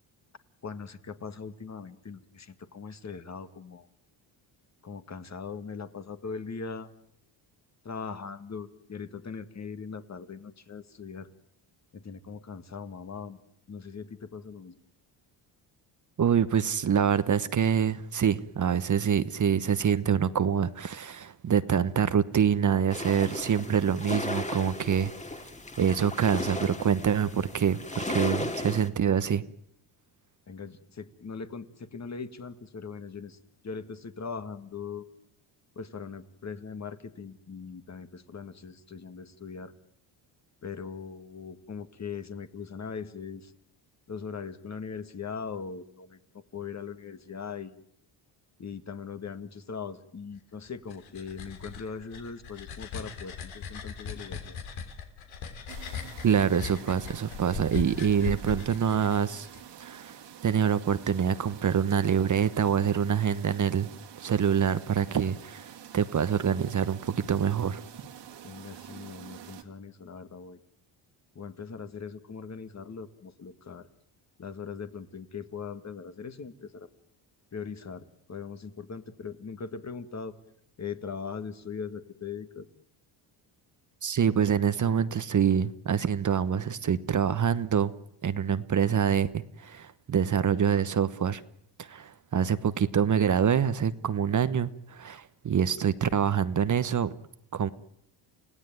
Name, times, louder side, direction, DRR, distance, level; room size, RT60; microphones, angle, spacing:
voice 1, 0.6-3.9 4.8-6.9 7.8-11.3 11.9-13.4 13.7-14.8 30.5-33.4 33.6-35.1 35.8-39.7 40.6-43.5 44.1-47.8 48.6-54.6 68.4-70.6 71.4-73.9 74.4-76.9 77.5-80.4 80.8-82.7, left 5 dB, 35° left, 10 dB, 2.0 m, -40 dB
voice 2, 16.2-25.1 25.8-29.4 56.2-59.5 59.8-60.1 60.4-63.9 64.2-67.8 84.0-87.9 88.2-89.3 89.6-91.4 91.8-97.1 97.5-97.7, right 8 dB, 40° right, 13 dB, 1.1 m, -26 dB
sound 1, 22.9-28.9, left 2 dB, 15° left, 2.4 m, -36 dB
sound 2, 50.7-59.6, left 6 dB, 80° left, 3.5 m, -39 dB
sound 3, 55.7-69.6, right 9 dB, 60° right, 2.4 m, -48 dB
29.5 x 16.5 x 9.2 m, 0.74 s
cardioid pair, 90°, 46 cm